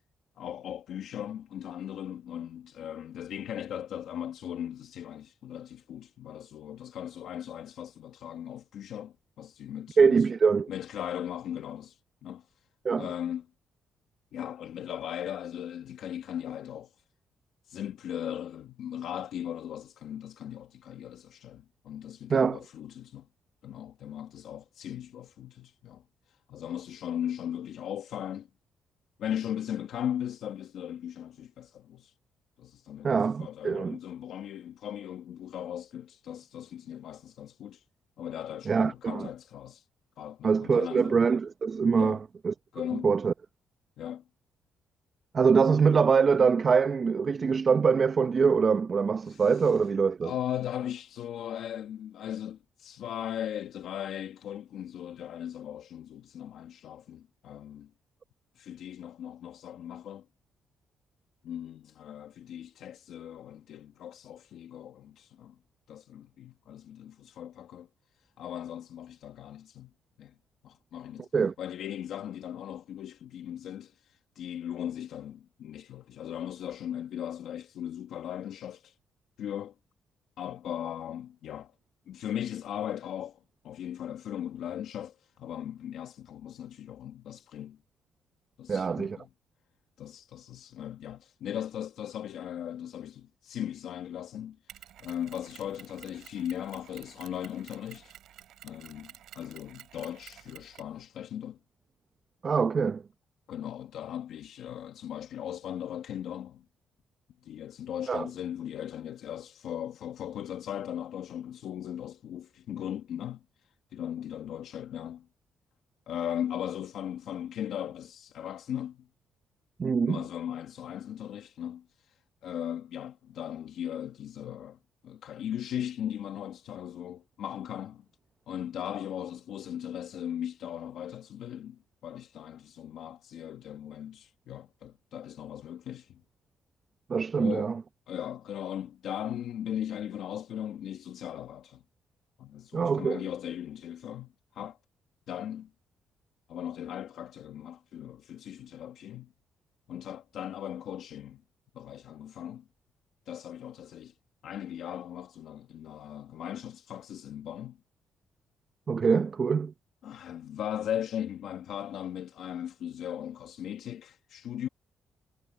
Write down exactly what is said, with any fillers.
auch, auch Bücher unter anderem. Und ähm, deswegen kenne ich das, das Amazon-System eigentlich relativ gut, weil das so, das kannst du eins zu eins fast übertragen auf Bücher, was die mit, mit Kleidung machen, genau das. Ne? Ja. Ähm, ja, und mittlerweile, also die K I kann dir halt auch simple Ratgeber oder sowas, das kann, das kann dir auch die K I alles erstellen. Und das wird ja überflutet. Ne? Genau, der Markt ist auch ziemlich überflutet. Ja. Also da musst du schon, schon wirklich auffallen. Wenn du schon ein bisschen bekannt bist, dann bist du deine Bücher natürlich besser los. Das ist dann der ja, Vorteil. Ja. Wenn so ein Promi, Promi irgendein Buch herausgibt, das, das funktioniert meistens ganz gut. Aber der hat halt schon ja, Bekanntheitsgrad. Als Personal Brand ist das immer ist genau. ein Vorteil. Ja. Also das ist mittlerweile dann kein richtiges Standbein mehr von dir oder, oder machst du es weiter oder wie läuft das? Uh, da habe ich so ähm, also zwei, drei Kunden, so der eine ist aber auch schon so ein bisschen am Einschlafen, ähm, für die ich noch, noch, noch Sachen mache, hm, äh, für die ich Texte und deren Blogs auflege und äh, das irgendwie alles mit Infos vollpacke. Aber ansonsten mache ich da gar nichts mehr. Nee, mach, mach ich nichts. Okay. Weil die wenigen Sachen, die dann auch noch übrig geblieben sind, die lohnen sich dann nicht wirklich. Also da musst du da schon, entweder hast du da echt so eine super Leidenschaft für, aber ja, für mich ist Arbeit auch auf jeden Fall Erfüllung und Leidenschaft, aber im ersten Punkt muss natürlich auch was bringen. Das, ja, sicher. Das, das ist, äh, ja, nee, das, das, das habe ich, äh, das habe ich so ziemlich sein gelassen. Ähm, was ich heute tatsächlich viel mehr mache, ist Online-Unterricht, ähm, also Deutsch für Spanischsprechende. Ah, okay. Genau, da habe ich äh, zum Beispiel Auswandererkinder, die jetzt in Deutschland ja. sind, wo die Eltern jetzt erst vor, vor, vor kurzer Zeit dann nach Deutschland gezogen sind aus beruflichen Gründen, ne? die, dann, die dann Deutsch halt lernen. Ähm, aber so von, von Kinder bis Erwachsene, mhm. immer so im eins zu eins Unterricht. Ne? Äh, ja, dann hier diese K I-Geschichten, die man heutzutage so machen kann. Und da habe ich aber auch das große Interesse, mich da auch noch weiterzubilden, weil ich da eigentlich so einen Markt sehe, der im Moment, ja, da, da ist noch was möglich. Das stimmt, und, ja. Ja, genau. Und dann bin ich eigentlich von der Ausbildung nicht Sozialarbeiter. Also ah, okay. Ich komme eigentlich aus der Jugendhilfe, habe dann aber noch den Heilpraktiker gemacht für, für Psychotherapie und habe dann aber im Coaching-Bereich angefangen. Das habe ich auch tatsächlich einige Jahre gemacht, so in einer Gemeinschaftspraxis in Bonn. Okay, cool. War selbstständig mit meinem Partner mit einem Friseur- und Kosmetikstudio.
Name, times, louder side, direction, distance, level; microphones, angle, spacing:
voice 1, 0.4-10.1 10.7-12.5 12.9-13.4 14.3-16.9 17.7-23.3 23.6-26.0 26.3-28.5 29.2-32.1 32.6-37.8 38.2-39.8 40.2-41.1 42.0-42.2 42.7-43.1 44.0-44.2 49.3-49.6 50.2-57.9 58.5-60.2 61.4-65.6 65.9-67.9 68.4-69.9 70.2-70.3 70.6-71.3 71.6-78.9 79.4-79.7 80.4-81.7 82.1-87.8 88.6-89.3 90.0-98.2 98.6-101.6 103.5-106.6 107.4-113.4 113.9-115.3 116.1-119.1 120.0-124.8 125.0-128.0 128.5-136.1 137.3-137.7 138.1-141.8 142.4-144.8 145.3-145.7 146.5-149.3 149.9-151.4 151.7-152.6 153.3-154.1 154.4-157.8 160.0-164.7, left 10 dB, 75° left, 1.4 m, -38 dB
voice 2, 10.0-10.7 12.8-13.1 22.3-22.6 33.0-34.0 38.7-39.3 40.4-42.2 42.4-42.5 43.0-43.3 45.3-50.3 71.3-71.5 88.7-89.2 102.4-103.0 108.1-108.3 119.8-120.2 137.1-137.8 142.7-143.2 158.9-159.7, right 5 dB, 40° right, 0.7 m, -24 dB
Mechanisms, 94.7-101.0, right 11 dB, 75° right, 5.7 m, -52 dB
cardioid pair, 90°, 0 cm